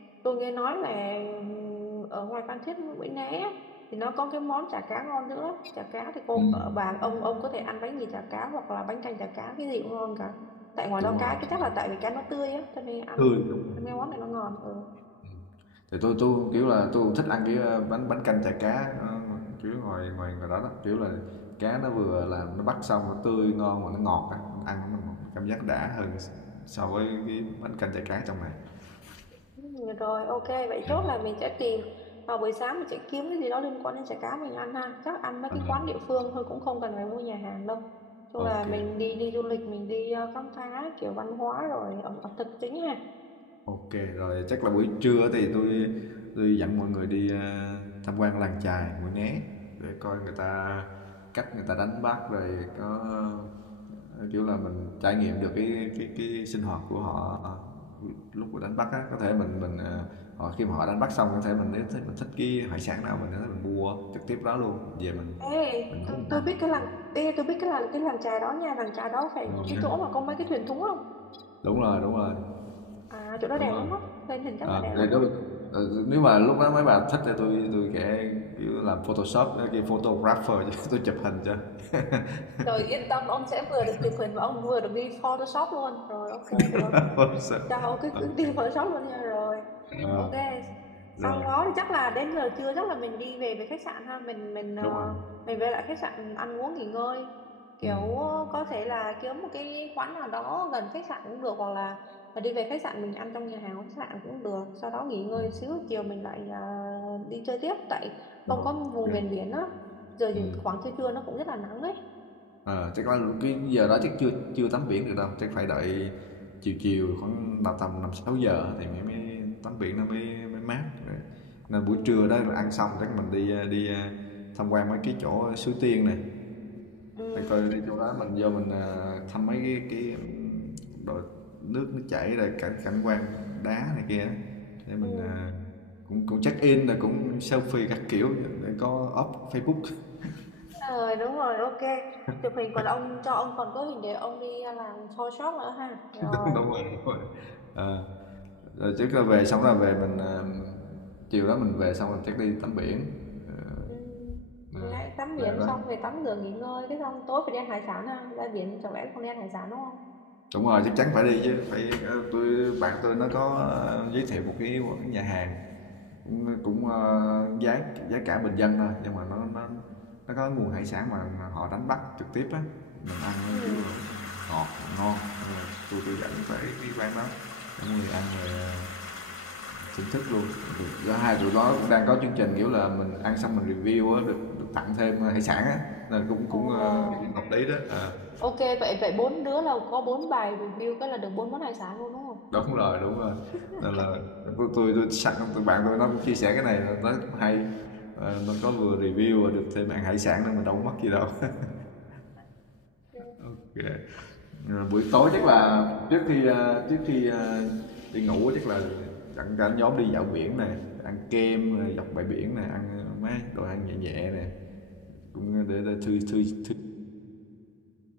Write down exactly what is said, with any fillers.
Tôi nghe nói là ở ngoài Phan Thiết Mũi Né á, thì nó có cái món chả cá ngon nữa. Chả cá thì Ừ, cô ở bà ông ông có thể ăn bánh mì chả cá hoặc là bánh canh chả cá, cái gì cũng ngon cả. Tại ngoài đó đúng rồi. cá cái chắc là tại vì cá nó tươi á, cho nên ăn Tươi, đúng rồi. ăn cái món này nó ngon. Ừ. Thì tôi tôi kiểu là tôi cũng thích ăn cái ờ, bánh bánh canh chả cá, nó, kiểu ngoài ngoài ngoài đó đó, kiểu là cá nó vừa làm nó bắt xong nó tươi ngon mà nó ngọt á, ăn nó cảm giác đã hơn so với cái bánh canh chả cá trong này. Ừ, rồi ok, vậy chốt là mình sẽ tìm vào buổi sáng mình sẽ kiếm cái gì đó liên quan đến chả cá mình ăn ha. Chắc ăn mấy Ờ, cái quán địa phương thôi cũng không cần phải mua nhà hàng đâu. Chung là ok, mình đi đi du lịch mình đi ờ, khám phá kiểu văn hóa rồi ẩm ẩm thực chính ha. ok rồi chắc là buổi trưa thì tôi tôi dẫn mọi người đi ờ, tham quan làng chài Mũi Né để coi người ta cách người ta đánh bắt, rồi có ờ, kiểu là mình trải nghiệm được cái cái cái sinh hoạt của họ ờ, lúc mà đánh bắt á, có thể mình mình ờ, họ khi mà họ đánh bắt xong có thể mình nếu thích mình thích cái hải sản nào mình có thể mình mua trực tiếp đó luôn về mình Ê, mình nấu tôi, mình tôi ăn. biết cái làng, ê, tôi biết cái làng cái làng chài đó nha, làng chài đó phải cái chỗ mà có mấy cái thuyền thúng không? Đúng rồi, đúng rồi, À, chỗ đó đúng đẹp rồi. lắm á, lên hình chắc là Ờ, đẹp để lắm á. tôi ờ, nếu mà lúc đó mấy bà thích thì tôi tôi sẽ kiểu làm Photoshop cái photographer cho tôi chụp hình cho. Rồi yên tâm, ông sẽ vừa được chụp hình và ông vừa được đi Photoshop luôn. Rồi ok, được. Photoshop. Chào, cứ cứ đi Photoshop luôn nha. Rồi Ờ, ok, rồi xong đó thì chắc là đến giờ trưa chắc là mình đi về về khách sạn ha. Mình mình đúng rồi. ờ, mình về lại khách sạn ăn uống nghỉ ngơi. Ừ. Kiểu ờ, có thể là kiếm một cái quán nào đó gần khách sạn cũng được, hoặc là là đi về khách sạn mình ăn trong nhà hàng khách sạn cũng được, sau đó nghỉ Ừ. ngơi xíu chiều mình lại à, đi chơi tiếp, tại không Rồi, có vùng ok. miền biển á, giờ Ừ. thì khoảng trưa trưa nó cũng rất là nắng ấy. Ờ, chắc là cái giờ đó chắc chưa chưa tắm biển được đâu, chắc phải đợi chiều chiều khoảng tầm tầm năm sáu giờ thì mới, mới tắm biển nó mới mới mát. Rồi. Nên buổi trưa đó rồi ăn xong chắc mình đi đi tham quan mấy cái chỗ suối tiên này. Để coi đi chỗ đó mình vô mình à, thăm mấy cái cái đồi nước nó chảy rồi cảnh cảnh quan đá này kia để mình Ừ. à, cũng cũng check in rồi cũng selfie các kiểu để có up Facebook. Rồi đúng rồi, ok, chụp hình còn ông cho ông còn có hình để ông đi làm Photoshop nữa ha. Đúng, Rồi đúng rồi, đúng rồi. Ờ, rồi trước là về xong là về mình à, chiều đó mình về xong mình chắc đi tắm biển. ừ. Ờ, Đấy, tắm ra biển đó. xong về tắm rửa nghỉ ngơi, cái xong tối phải đi ăn hải sản ha, ra biển chẳng lẽ không đi ăn hải sản đúng không? Đúng rồi, chắc chắn phải đi chứ, phải ờ, tôi bạn tôi nó có ờ, giới thiệu một cái, một cái nhà hàng cũng, cũng ờ, giá giá cả bình dân thôi nhưng mà nó nó nó có nguồn hải sản mà, mà họ đánh bắt trực tiếp á, mình ăn nó kiểu Ừ. là ngọt ngon. Nên là tôi tôi dẫn tới cái quán đó để mọi người ăn rồi ờ, thưởng thức luôn. Thứ hai tụi nó cũng đang có chương trình kiểu là mình ăn xong mình review á, được, được tặng thêm hải sản á, nên cũng cũng ờ, Ồ. hợp lý đó. Ờ, Ok, vậy vậy bốn đứa là có bốn bài review cái là được bốn món hải sản luôn đúng không? đúng rồi, đúng rồi, nên là tôi tôi, tôi sẵn tụi bạn tôi nó cũng chia sẻ cái này nó cũng hay. Ờ, nó có vừa review và được thêm ăn hải sản nên mình đâu có mất gì đâu. Ok. Rồi buổi tối chắc là trước khi ờ, trước khi ờ, đi ngủ chắc là dẫn cả nhóm đi dạo biển nè, ăn kem rồi dọc bãi biển nè, ăn mấy đồ ăn nhẹ nhẹ nè, cũng để, để thư thư thư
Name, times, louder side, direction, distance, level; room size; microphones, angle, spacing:
voice 1, 0.2-3.6 3.9-10.4 10.8-14.9 29.6-31.9 32.3-37.8 38.3-43.0 65.4-71.0 73.1-74.0 74.3-75.2 82.7-86.9 87.7-89.6 90.2-90.6 91.2-95.2 95.5-97.3 97.8-102.0 102.4-108.2 108.5-109.7 110.2-112.0 121.9-122.4 127.2-127.7 135.0-135.4 140.7-146.7 153.9-154.5 154.8-160.1 173.5-173.9 176.0-176.6 186.5-187.5 188.4-192.4 193.5-194.0 203.1-203.6 205.3-205.6, left 2 dB, 15° left, 0.4 m, -32 dB
voice 2, 13.2-13.8 15.9-21.2 21.6-28.6 28.8-29.2 30.9-31.0 35.5-35.8 38.4-38.8 43.7-46.0 46.4-49.4 49.8-50.9 51.3-53.5 54.0-60.1 60.4-65.4 65.9-66.4 69.5-69.9 71.6-72.4 73.6-73.9 74.6-75.4 75.7-81.6 81.9-82.7 84.0-84.1 86.5-87.7 88.1-88.6 89.9-90.3 91.2-91.5 94.8-95.1 97.8-98.1 105.3-105.5 108.5-108.7 109.0-109.2 110.3-110.6 112.7-116.1 116.6-121.2 121.7-124.1 124.6-126.2 127.3-131.3 131.6-134.4 134.9-135.6 136.1-139.9 140.2-140.4 142.8-142.9 146.2-148.1 148.7-151.0 151.3-154.1 154.7-155.0 155.4-155.7 160.5-165.6 166.3-169.8 170.3-177.3 177.8-178.9 179.7-188.2 192.5-193.4 193.8-197.7 198.2-201.7 203.2-204.3 204.6-214.5 215.1-216.7, left 4 dB, 80° left, 0.6 m, -27 dB
sound 1, 173.1-181.9, left 4 dB, 60° left, 1.0 m, -40 dB
22.5 x 8.0 x 6.9 m
head